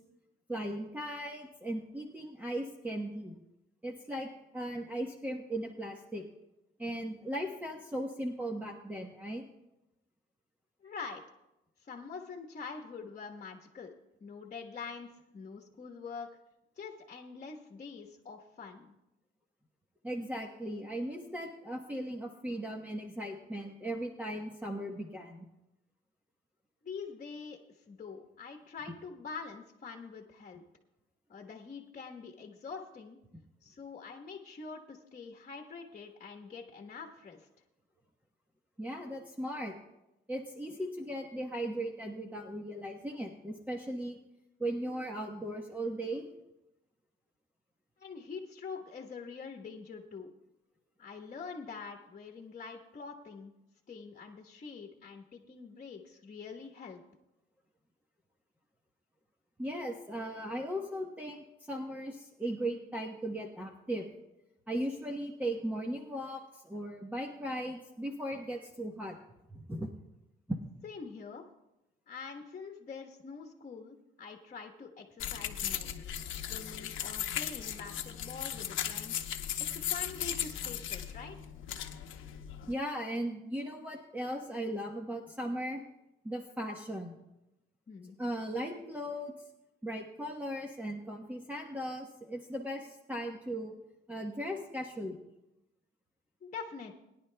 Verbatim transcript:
flying kites, and eating ice candy. It's like an ice cream in a plastic. And life felt so simple back then, right? Right. Summers in childhood were magical. No deadlines, no schoolwork, just endless days of fun. Exactly. I miss that uh, feeling of freedom and excitement every time summer began. These days, though, I try to balance fun with health. Uh, the heat can be exhausting, so I make sure to stay hydrated and get enough rest. Yeah, that's smart. It's easy to get dehydrated without realizing it, especially when you're outdoors all day. And heat stroke is a real danger too. I learned that wearing light clothing, staying under shade, and taking breaks really help. Yes, uh, I also think summer's a great time to get active. I usually take morning walks or bike rides before it gets too hot. Same here. And since there's no school, I try to exercise more. Swimming or playing basketball with the friends. It's a fun way to stay fit, right? Yeah, and you know what else I love about summer? The fashion. Hmm. Uh, light clothes, bright colors, and comfy sandals. It's the best time to uh, dress casually. Definitely.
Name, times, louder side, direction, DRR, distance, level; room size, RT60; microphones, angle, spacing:
voice 1, 0.5-3.4 3.8-6.2 6.8-9.4 20.0-25.5 38.8-39.7 40.3-44.2 44.6-46.3 59.6-64.1 64.7-69.2 69.5-69.9 70.5-70.6 82.7-85.8 86.2-87.1 88.2-89.5 89.8-93.7 94.1-95.2, right 1 dB, 10° right, 1 dB, 1.1 m, -37 dB
voice 2, 10.8-11.2 11.8-13.9 14.2-15.1 15.3-16.3 16.8-18.9 26.8-30.6 31.3-33.2 33.6-37.5 48.0-50.3 51.0-53.5 53.9-57.0 70.8-71.4 72.1-75.9 76.3-79.3 79.7-81.4 87.9-88.2 96.4-96.9, left 5 dB, 40° left, 2 dB, 1.3 m, -45 dB
sound 1, 75.2-82.7, left 10 dB, 80° left, 1.0 m, -37 dB
21.5 x 10.5 x 2.3 m, 0.93 s
cardioid pair, 90°, 20 cm